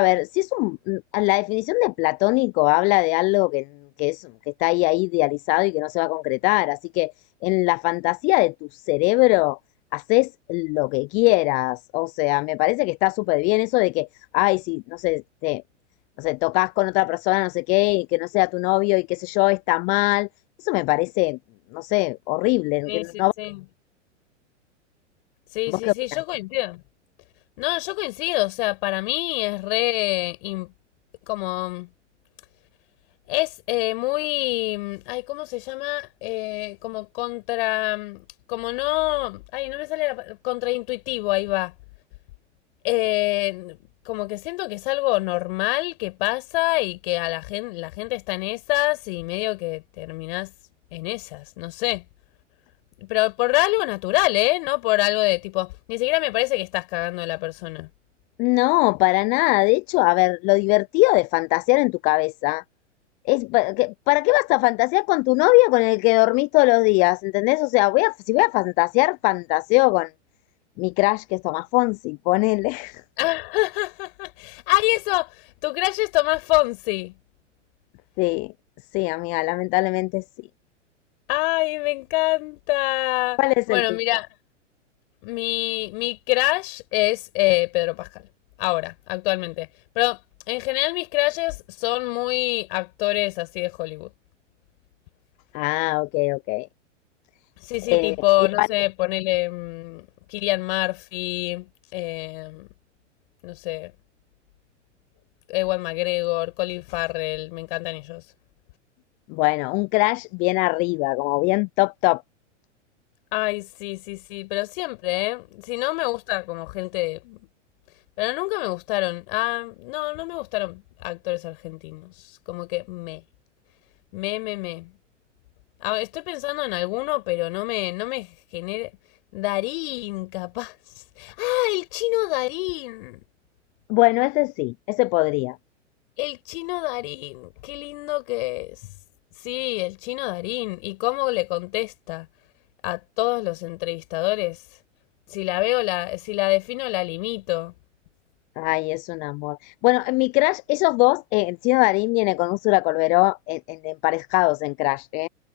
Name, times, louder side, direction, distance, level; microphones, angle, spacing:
voice 1, 0.0-3.7 4.0-4.3 4.6-7.1 7.4-9.6 9.9-14.1 14.3-15.6 16.2-20.3 20.6-21.4 21.7-23.3 25.7-26.2 58.4-62.6 63.3-70.1 70.8-73.0 78.2-78.5 78.9-80.2 83.4-83.8 95.5-96.7 97.9-98.2 98.6-98.7 109.3-112.2 133.9-135.6 148.6-155.3, left 28 dB, 25° left, 0.4 m, -21 dB
voice 2, 22.9-23.6 25.5-26.8 27.6-30.7 31.3-31.9 33.3-41.7 42.8-43.8 44.1-50.5 50.9-52.0 53.0-57.9 73.2-75.3 75.6-77.1 81.3-83.4 83.7-84.3 85.2-88.2 88.6-89.7 90.0-90.2 90.5-94.1 97.6-101.7 101.9-102.7 103.4-103.9 105.5-108.2 113.3-117.4 118.2-122.1 122.5-123.2 124.1-124.9 125.8-128.3 128.5-128.9 129.3-130.7 131.2-133.2 136.2-138.8 139.4-142.3 142.8-144.6 145.3-147.7, left 24 dB, 50° left, 7.0 m, -26 dB
figure-of-eight pair, 105°, 37 cm